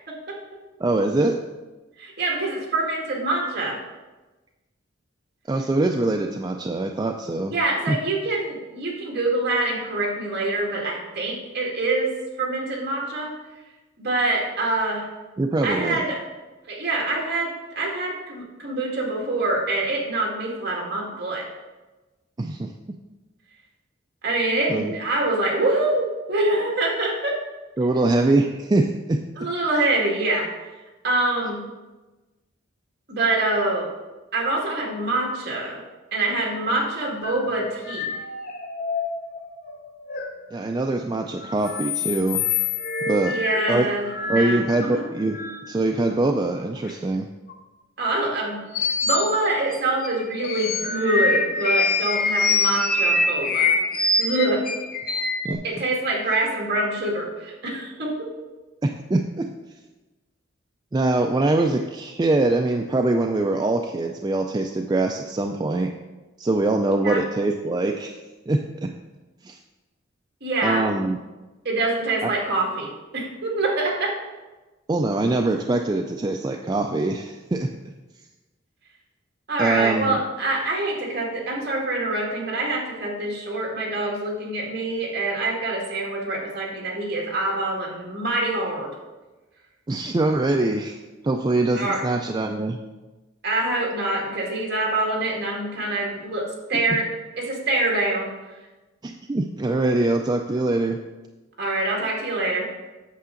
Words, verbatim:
Oh, is it? Yeah, because it's fermented matcha. Oh, so it is related to matcha. I thought so. Yeah, so you can you can Google that and correct me later, but I think it is fermented matcha. But, uh, You're probably I've right. had yeah, I've had I've had kom kombucha before, and it knocked me flat on my butt. I mean, it Um I was like, "Woo." A little heavy? A little heavy, yeah. Um but, uh, I've also had matcha, and I had matcha boba tea. Yeah, I know there's matcha coffee too, but are Yeah, are you've now had bo uh-huh. you so you've had boba, interesting. Oh, I lo um, boba itself is really good, but don't have matcha boba. Ugh. Yeah. It tastes like grass and brown sugar. Now, when I was a kid, I mean, probably when we were all kids, we all tasted grass at some point, so we all know what Yeah. it tastes like. Yeah. Um, It doesn't taste I like coffee. Well, no, I never expected it to taste like coffee. Alright, well, Um I I hate to cut th I'm sorry for interrupting, but I have to cut this short. My dog's looking at me, and I've got a sandwich right beside me that he is eyeballing mighty hard. Alrighty. Hopefully, he doesn't Alri snatch it on me. I hope not, because he's eyeballing it, and I'm kinda look staring it's a stare down. Alrighty, I'll talk to you later. Alright, I'll talk to you later.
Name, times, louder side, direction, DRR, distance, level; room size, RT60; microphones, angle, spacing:
voice 1, 0.8-1.4 5.5-7.5 7.9-8.0 15.4-16.0 22.4-22.7 24.7-24.9 27.8-29.2 40.5-42.4 43.1-43.3 43.7-43.9 44.3-45.4 45.7-47.3 55.4-55.6 58.8-59.4 60.9-65.9 66.4-68.2 68.5-68.9 69.4-69.6 70.6-71.2 72.2-72.3 74.9-77.7 79.6-80.2 89.9-91.0 91.2-92.8 99.0-101.0, right 2 dB, 20° right, 3 dB, 0.3 m, -23 dB
voice 2, 2.0-3.8 7.5-12.1 12.4-13.3 14.0-15.1 15.6-16.2 16.6-21.5 24.2-27.4 29.4-30.5 31.0-31.6 33.1-33.9 34.3-35.8 36.1-38.1 43.3-45.0 48.0-53.8 54.2-54.6 55.6-58.3 61.6-61.7 67.0-67.2 70.4-70.9 71.6-74.2 79.5-88.9 91.7-92.1 93.4-97.1 97.4-98.3 101.6-102.7, right 2 dB, 55° right, -2 dB, 2.0 m, -25 dB
sound 1, 37.2-37.4 37.9-39.8 40.1-40.3 41.4-45.7 46.9-47.0 47.5-47.6 48.2-48.3 48.7-49.3 49.7-49.8 50.0-55.5, left 3 dB, 45° left, 0.8 m, -25 dB
8.4 x 6.6 x 3.8 m, 1.2 s
head